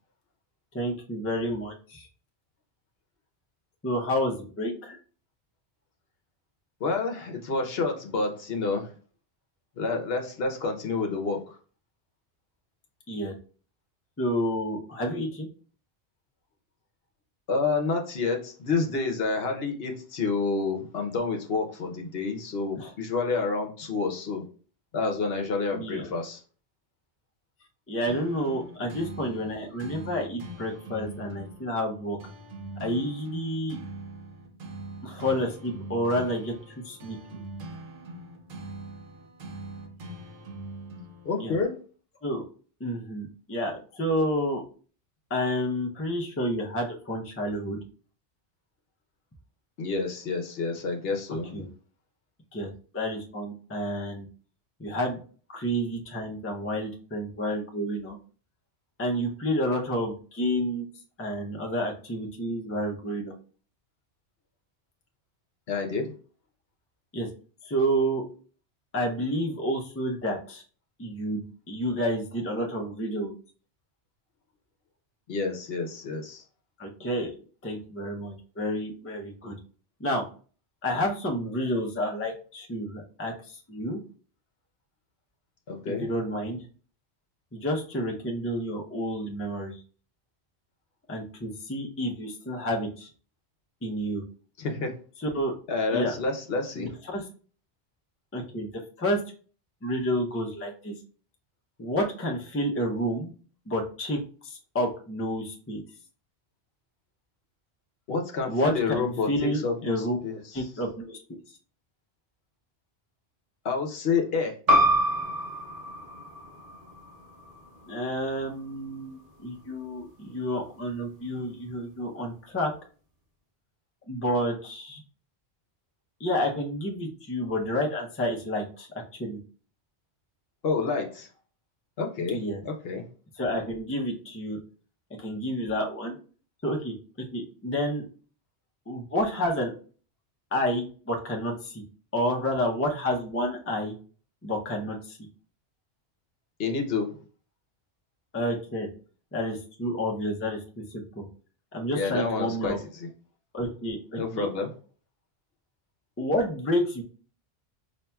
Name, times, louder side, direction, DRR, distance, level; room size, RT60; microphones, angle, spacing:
voice 1, 0.7-2.1 3.8-5.0 13.1-13.3 14.2-15.5 22.8-22.9 25.7-26.1 27.9-32.2 32.8-33.8 35.0-37.2 41.4-41.5 42.2-42.4 42.8-44.6 45.3-47.8 51.5-51.7 52.5-54.3 54.8-55.2 55.5-58.2 59.0-60.9 61.2-63.3 67.1-67.3 67.6-68.2 68.9-70.6 71.0-73.4 76.8-77.3 77.6-79.6 80.0-80.2 80.8-84.0 85.9-86.6 87.5-89.8 91.1-93.1 93.8-94.2 95.3-95.5 95.9-96.1 96.8-97.2 98.3-98.7 99.0-99.2 99.8-100.9 101.8-103.3 103.7-105.8 108.5-110.2 110.5-111.2 117.9-122.7 124.1-125.0 126.2-128.9 129.2-129.4 132.3-132.6 133.4-134.6 135.2-136.2 136.6-136.9 137.3-138.0 138.9-139.7 140.5-141.8 142.1-143.9 144.4-145.2 148.3-148.9 149.3-151.3 151.7-152.8 153.5-154.5 156.2-157.0, equal, 15° left, 0 dB, 0.5 m, -30 dB
voice 2, 6.8-8.9 9.8-11.6 17.5-24.4 24.9-26.4 41.2-41.8 49.8-51.6 65.7-66.1 75.3-76.4 85.7-86.1 94.6-94.9 95.7-96.9 108.1-110.7 113.6-114.6 130.6-131.3 132.0-133.0 146.6-147.1 151.9-153.1 154.1-154.7, left 4 dB, 65° left, 4 dB, 0.9 m, -29 dB
sound 1, 28.1-41.6, right 2 dB, 55° right, 0.8 m, -42 dB
sound 2, 114.7-119.8, equal, 35° right, 1.1 m, -28 dB
5.5 x 2.7 x 2.2 m, 0.40 s
omnidirectional pair, 1.1 m